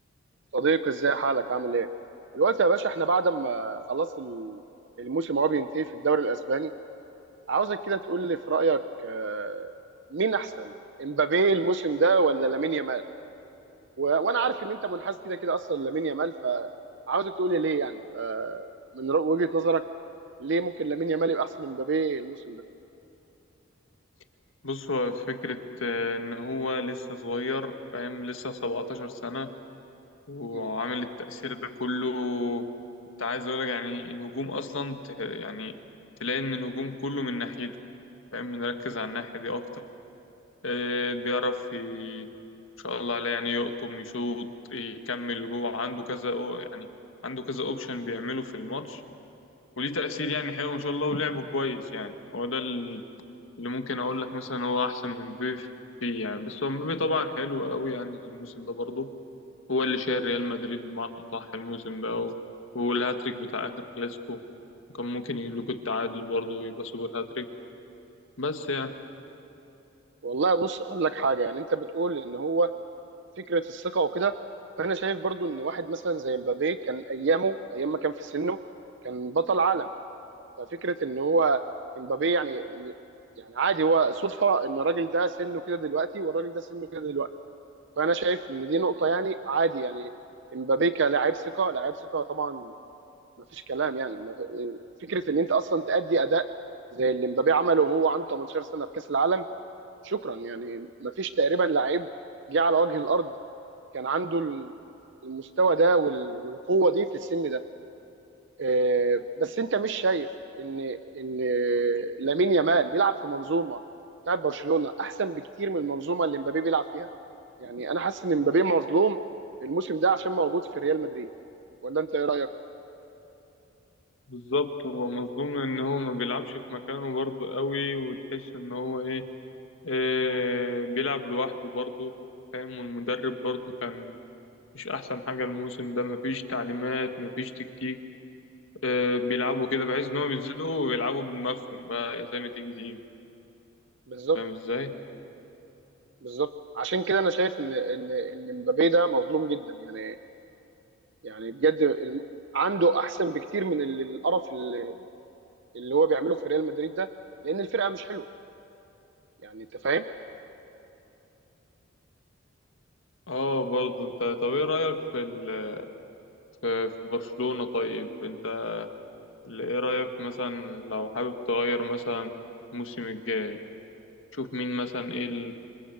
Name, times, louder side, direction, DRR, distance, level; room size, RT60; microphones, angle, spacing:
voice 1, 0.5-1.9 2.3-4.6 5.0-6.7 7.5-9.7 10.1-10.7 11.0-13.0 14.0-16.7 17.1-19.8 20.4-22.6 30.5-30.7 60.1-60.2 70.2-72.7 73.4-74.3 74.8-78.6 79.0-79.9 80.6-81.6 82.0-82.9 83.4-87.3 88.0-90.1 90.5-92.7 93.5-96.5 96.9-99.4 100.0-102.1 102.5-103.3 103.9-104.7 105.2-107.6 108.6-110.3 110.6-113.8 114.3-117.1 117.6-119.2 119.6-121.3 121.8-122.5 144.1-144.4 146.2-146.5 146.7-150.2 151.2-152.2 152.5-155.0 155.7-157.1 157.4-158.3 159.4-160.0, right 4 dB, 65° right, 11 dB, 0.7 m, -26 dB
voice 2, 24.6-29.5 30.3-32.7 33.2-35.7 36.2-37.7 38.3-39.7 40.6-42.3 42.8-46.9 47.2-49.0 49.8-53.0 53.6-55.7 56.0-59.1 59.7-62.3 62.7-64.4 64.9-67.4 68.4-68.9 124.3-129.2 129.8-132.1 132.5-134.1 134.7-138.0 138.8-143.0 144.3-144.9 163.3-165.8 166.6-168.9 169.4-172.3 172.7-173.6 174.3-175.5, left 2 dB, 85° left, 7 dB, 1.7 m, -31 dB
26.5 x 26.0 x 8.0 m, 3.0 s
head